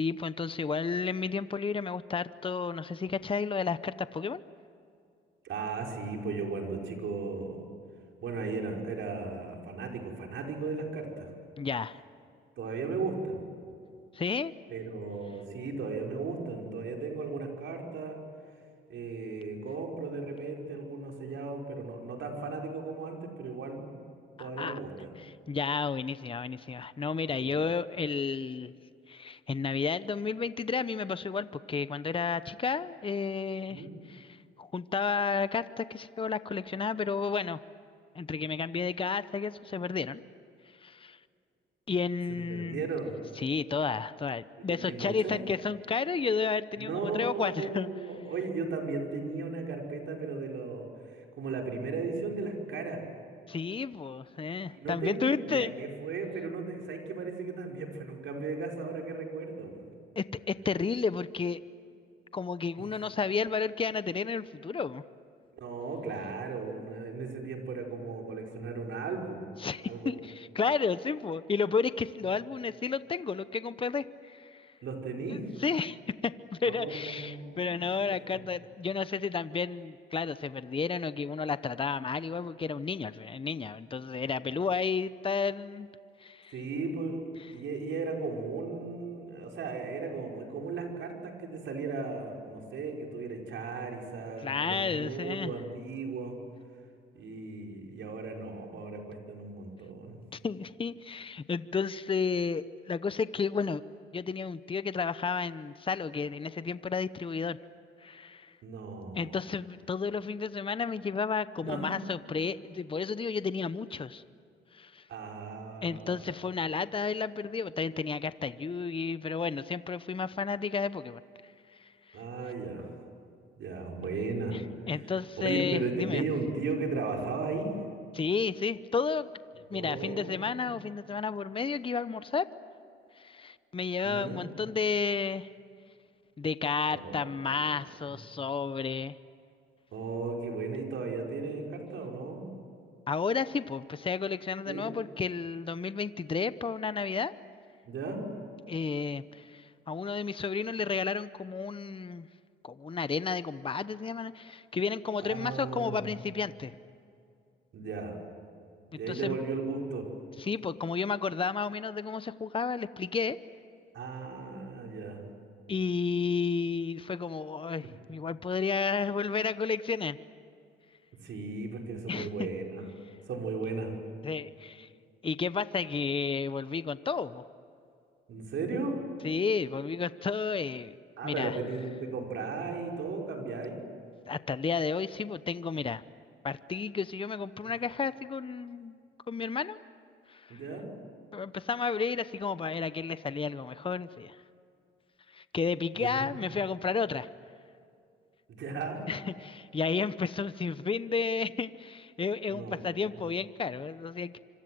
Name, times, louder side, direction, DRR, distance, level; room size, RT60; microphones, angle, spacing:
voice 1, 0.0-4.4 11.6-12.0 14.1-14.5 24.4-24.8 25.2-28.7 29.1-37.6 38.1-40.2 40.8-41.2 41.9-42.8 43.4-47.9 53.5-55.7 60.2-61.6 62.3-65.0 69.6-74.7 75.3-85.9 86.2-86.5 94.4-95.5 100.3-103.8 104.1-107.6 108.0-108.5 109.1-114.2 114.7-115.0 115.8-122.2 124.5-124.6 124.9-126.2 128.1-129.3 129.7-132.5 133.2-135.5 136.4-139.2 143.1-147.3 148.7-152.3 152.6-156.7 158.9-159.4 160.4-163.4 165.7-170.2 172.1-172.5 174.2-174.9 175.2-177.5 179.2-181.0 181.2-181.6 184.3-186.0 186.4-188.9 189.3-189.8 190.3-190.6 191.3-194.4 195.3-197.3 199.1-204.4, left 5 dB, 25° left, 15 dB, 0.8 m, -32 dB
voice 2, 5.4-7.7 8.2-11.3 12.6-13.4 14.7-18.2 18.9-24.0 24.4-25.1 27.4-27.6 33.7-34.0 42.3-43.1 44.6-45.4 46.8-53.0 54.7-59.9 65.5-69.5 69.8-70.3 74.8-75.5 76.6-78.0 86.5-96.4 97.1-100.2 108.6-109.4 111.6-111.9 115.1-116.3 122.1-122.9 123.6-124.6 125.4-127.9 129.7-130.7 134.0-134.4 136.9-137.4 139.9-142.5 144.7-144.9 147.8-148.3 155.3-156.1 157.7-158.2 158.9-160.1 163.9-165.3 167.8-167.9 171.2-172.9 173.3-174.0 175.9-176.0 178.3-179.0 181.2-183.8 190.5-190.9 196.0-196.3 198.5-199.1 202.5-202.8, right 4 dB, 70° right, 1 dB, 5.5 m, -36 dB
26.5 x 26.0 x 8.0 m, 2.5 s
cardioid pair, 90°, 20 cm